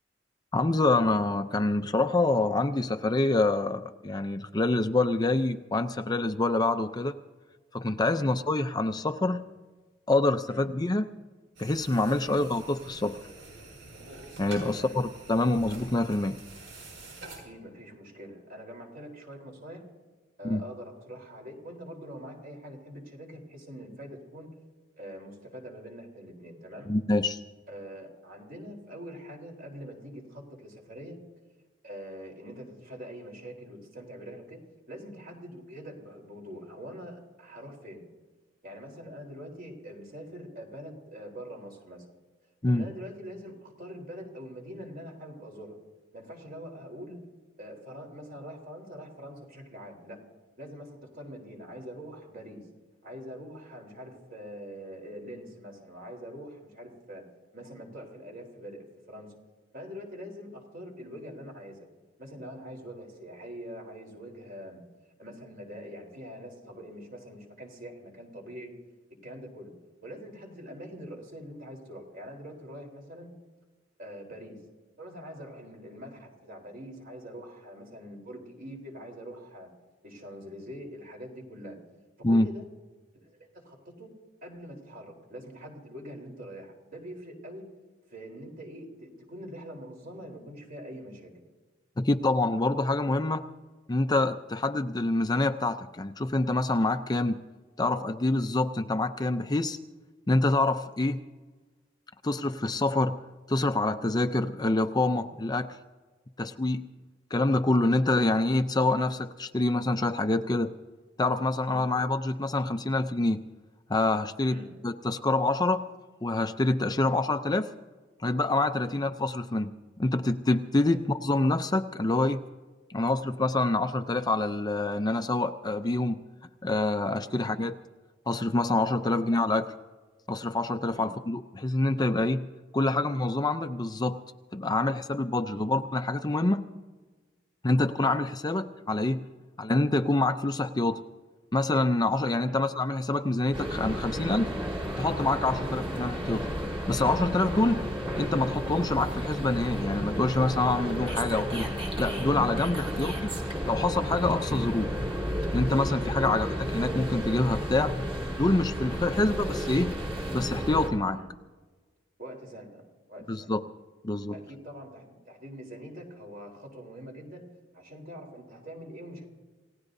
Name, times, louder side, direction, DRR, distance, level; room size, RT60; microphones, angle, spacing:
voice 1, 0.5-7.2 7.7-9.4 10.1-11.1 11.6-13.2 14.4-16.4 20.4-20.6 26.9-27.4 42.6-42.9 82.2-82.5 92.0-93.5 93.9-97.4 97.8-99.8 100.3-101.2 102.2-103.2 103.5-105.8 106.4-106.8 107.3-110.7 111.2-113.4 113.9-114.6 114.8-115.9 116.2-117.7 118.2-122.4 122.9-126.2 126.6-127.8 128.3-129.7 130.3-132.4 132.7-134.2 134.5-136.6 137.6-139.2 139.6-141.0 141.5-144.5 145.0-146.5 146.9-147.8 148.2-151.7 152.0-153.1 153.6-154.9 155.5-156.5 156.7-158.0 158.4-160.0 160.3-161.2 163.3-163.6 164.0-164.4, left 2 dB, 20° left, 9 dB, 0.5 m, -26 dB
sound 1, 11.6-17.4, right 2 dB, 85° right, 6.2 m, -46 dB
voice 2, 14.6-15.0 17.4-19.8 20.4-24.5 25.0-26.9 27.7-31.2 31.8-34.6 34.9-38.1 38.6-42.1 42.7-45.8 46.1-47.2 47.6-50.2 50.6-52.6 53.0-57.2 57.5-59.4 59.7-61.9 62.2-64.8 65.2-68.7 69.2-69.7 70.0-73.3 74.0-74.6 75.0-79.7 80.0-81.8 82.3-82.7 83.2-84.2 84.4-87.7 88.1-91.3 111.7-111.9 114.5-114.7 118.8-119.0 120.9-121.0 127.3-127.4 129.0-129.2 130.9-131.1 132.8-132.9 135.5-135.6 142.5-142.6 145.5-145.7 147.6-147.8 152.8-153.0 156.2-156.3 161.1-161.3 162.2-163.5 164.3-167.4 167.7-169.3, equal, 50° right, 1 dB, 3.9 m, -44 dB
sound 2, 143.5-160.9, equal, 30° right, 2.4 m, -32 dB
28.5 x 17.5 x 2.7 m, 1.3 s
head